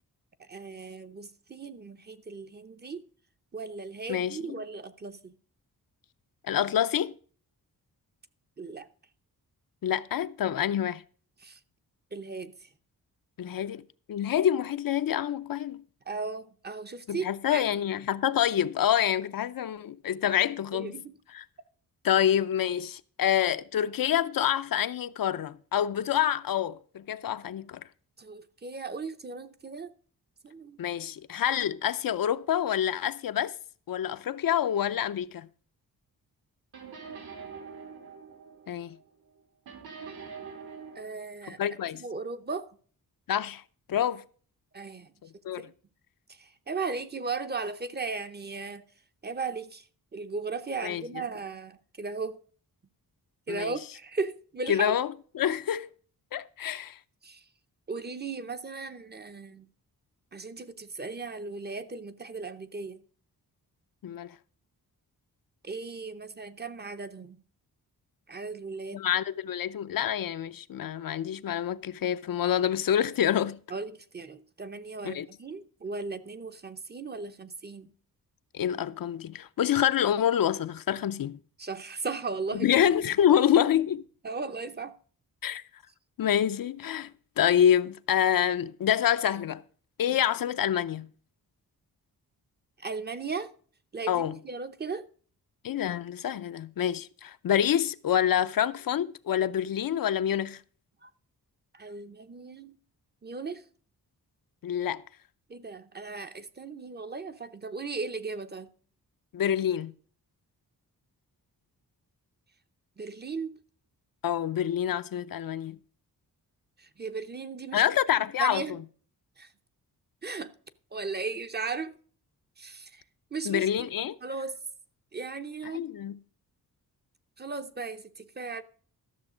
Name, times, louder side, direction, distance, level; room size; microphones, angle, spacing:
voice 1, 0.5-3.0 3.5-5.3 8.6-8.9 11.4-11.6 12.1-12.7 16.1-17.6 20.7-21.1 28.2-29.9 30.4-30.9 41.0-41.6 41.9-42.8 44.7-45.1 45.6-45.7 46.3-48.8 49.2-49.8 50.1-52.4 53.5-55.0 57.2-57.4 57.9-59.7 60.3-63.0 65.6-67.4 68.3-69.0 73.7-77.9 81.6-82.7 83.3-83.4 84.2-85.0 92.8-93.5 93.9-95.1 101.0-101.1 101.7-102.8 103.2-103.6 105.5-108.7 113.0-113.6 116.8-117.8 118.4-118.8 119.4-119.5 120.2-120.5 120.9-121.9 122.6-123.0 123.3-123.7 124.0-124.6 125.1-125.9 127.4-128.6, right 4 dB, 25° right, 0.7 m, -36 dB
voice 2, 6.4-7.2 9.8-11.0 13.4-13.8 14.1-15.8 17.1-21.0 21.3-21.4 22.0-27.8 30.8-33.5 33.9-35.5 38.7-38.9 41.5-42.0 43.3-43.6 43.9-44.2 45.4-45.7 50.8-51.0 53.5-53.7 54.7-55.9 56.3-57.0 64.0-64.3 68.9-73.6 75.0-75.3 78.5-81.4 82.5-84.0 85.4-85.6 86.2-89.6 90.0-91.1 94.1-94.4 95.6-100.6 104.6-105.0 109.3-109.9 114.2-115.8 117.7-118.6 123.5-124.2 125.7-126.2, left 10 dB, 65° left, 0.6 m, -27 dB
Synth Sounds Ambiance Unedited, 36.7-39.4 39.7-41.0, right 5 dB, 75° right, 2.5 m, -44 dB
13.0 x 6.9 x 4.9 m
wide cardioid pair, 145°, 37 cm